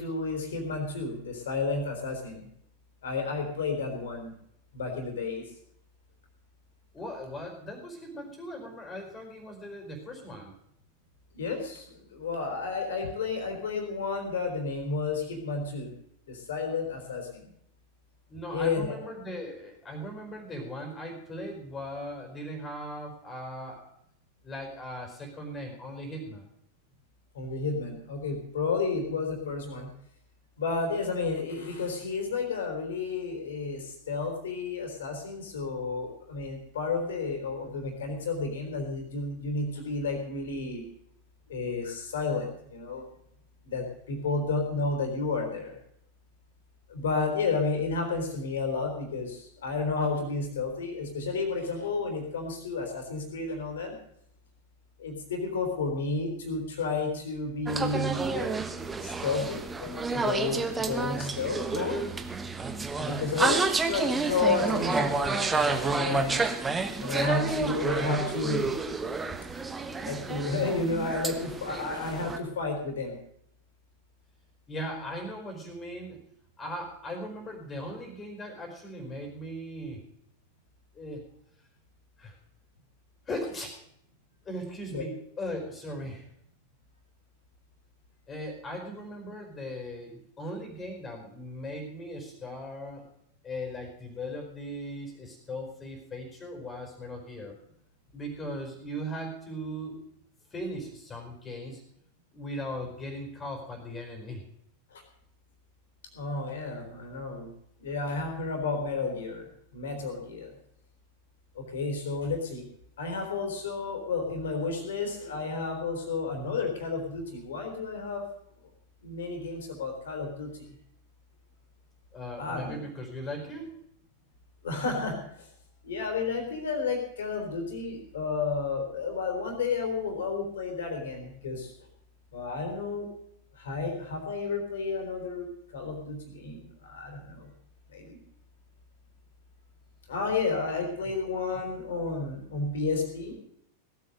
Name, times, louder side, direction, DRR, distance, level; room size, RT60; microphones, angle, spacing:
voice 1, 0.0-2.4 3.0-4.3 4.7-5.4 11.3-11.8 12.1-15.9 16.3-17.4 18.5-19.0 27.4-29.9 30.6-40.8 41.5-43.0 43.7-45.7 46.9-53.9 55.0-58.5 59.0-62.0 62.9-63.6 63.8-66.5 67.0-68.7 70.1-73.2 84.9-85.0 106.1-107.5 107.8-109.4 109.7-110.5 111.6-112.6 113.0-118.2 119.0-120.5 122.4-122.8 124.6-125.2 125.8-131.7 132.3-133.1 133.6-135.5 135.7-137.4 137.9-138.2 140.1-143.4, left 4 dB, 60° left, 4 dB, 3.7 m, -31 dB
voice 2, 6.9-10.5 18.3-23.8 24.4-26.4 63.0-63.2 69.5-69.7 74.7-76.2 76.6-80.0 80.9-81.2 82.2-82.3 83.3-83.8 84.4-86.2 88.3-93.0 93.4-97.5 98.1-100.0 100.5-101.8 102.3-104.4 122.1-123.7, equal, 20° left, 3 dB, 4.8 m, -38 dB
sound 1, 57.7-72.4, right 4 dB, 15° right, 1.2 m, -30 dB
17.5 x 8.6 x 6.6 m, 0.71 s
figure-of-eight pair, 90°, 0 cm